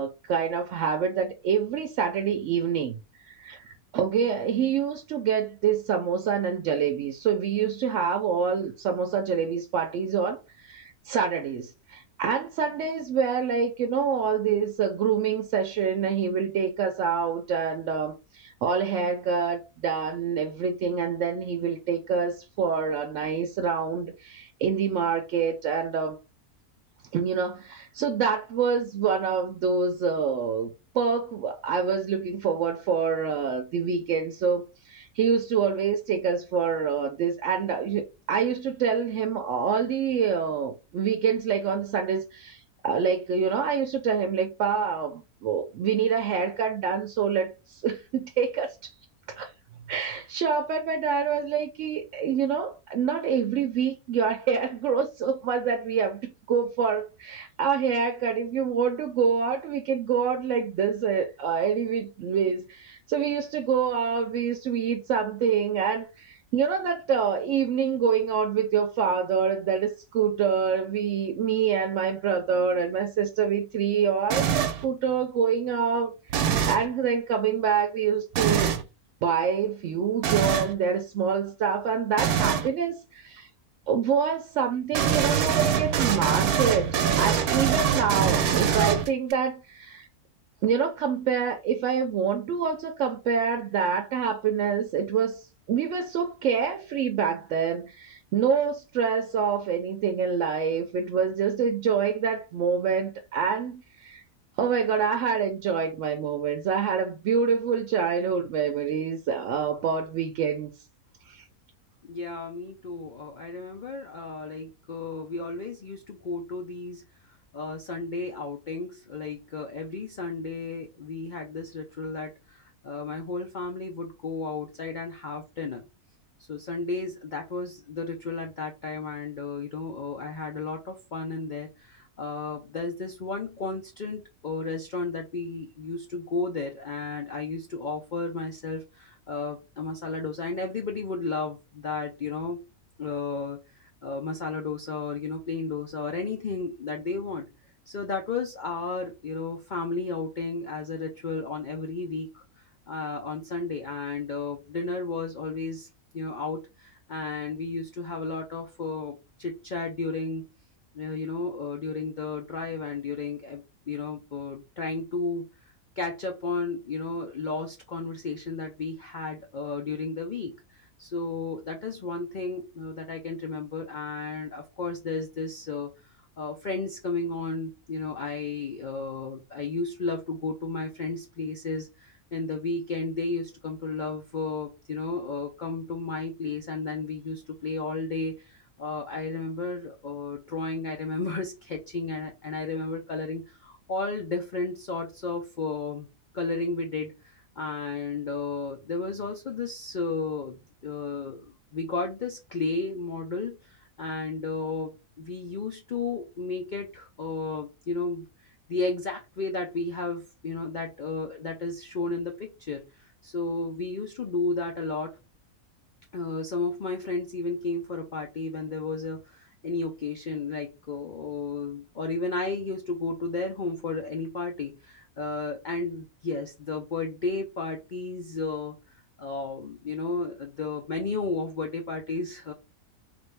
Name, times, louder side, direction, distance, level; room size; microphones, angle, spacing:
voice 1, 0.0-26.2 27.1-48.9 49.3-49.5 49.9-78.7 79.2-83.5 83.9-90.1 90.6-104.2 104.6-110.7 111.3-111.4, right 7 dB, 65° right, 0.8 m, -26 dB
sound 1, 74.3-74.8 76.3-76.9 78.3-78.8 80.2-80.7 82.2-82.7 84.9-89.3, right 8 dB, 85° right, 1.1 m, -24 dB
voice 2, 112.0-117.0 117.3-125.8 126.5-142.6 143.0-147.5 147.9-152.4 152.9-155.9 156.1-160.4 160.9-175.9 176.4-196.1 196.3-215.1 216.1-232.5, left 3 dB, 75° left, 0.4 m, -33 dB
3.3 x 2.5 x 3.3 m
omnidirectional pair, 1.5 m